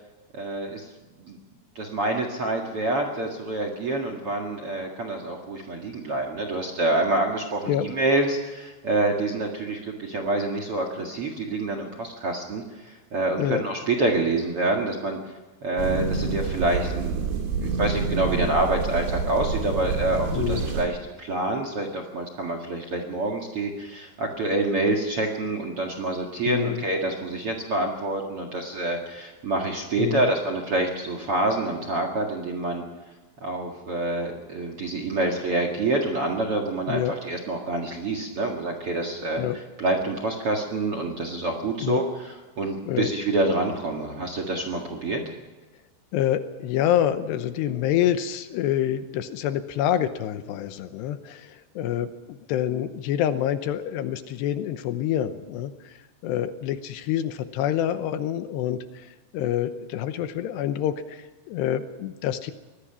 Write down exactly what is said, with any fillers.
äh, ist das meine Zeit wert, äh, zu reagieren und wann äh, kann das auch ruhig mal liegen bleiben. Ne? Du hast äh, einmal angesprochen, ja. E-Mails, äh, die sind natürlich glücklicherweise nicht so aggressiv, die liegen dann im Postkasten äh, und ja. können auch später gelesen werden, dass man, äh, dass du dir vielleicht, ich weiß nicht genau, wie dein Arbeitsalltag aussieht, aber äh, auch du das vielleicht planst, weil oftmals kann man vielleicht gleich morgens die aktuellen Mails checken und dann schon mal sortieren, okay, das muss ich jetzt beantworten und das äh, mache ich später, dass man dann vielleicht so Phasen am Tag hat, in denen man auf äh, diese E-Mails reagiert und andere, wo man ja. einfach die erstmal auch gar nicht liest, ne? Wo man sagt, okay, das äh, ja. bleibt im Postkasten und das ist auch gut so und ja. bis ich wieder drankomme. Hast du das schon mal probiert? Äh, ja, also die Mails, äh, das ist ja eine Plage teilweise, ne? Äh, denn jeder meint ja, er müsste jeden informieren, ne? Äh, legt sich riesen Verteiler an und äh, dann habe ich manchmal den Eindruck, äh, dass die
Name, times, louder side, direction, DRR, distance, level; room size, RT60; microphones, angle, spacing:
voice 1, 0.3-0.9 1.2-1.4 1.8-15.2 15.6-32.8 33.4-39.4 39.8-45.2, right 2 dB, 50° right, 4 dB, 1.9 m, -27 dB
sound 1, 15.8-20.8, right 4 dB, 80° right, 4.9 m, -27 dB
voice 2, 20.3-20.7 26.4-26.8 30.0-30.3 36.9-37.1 39.4-39.6 41.8-42.0 42.9-43.1 46.1-56.0 56.2-62.5, left 11 dB, 80° left, 10 dB, 2.9 m, -27 dB
23.5 x 18.5 x 5.9 m, 1.2 s
omnidirectional pair, 5.2 m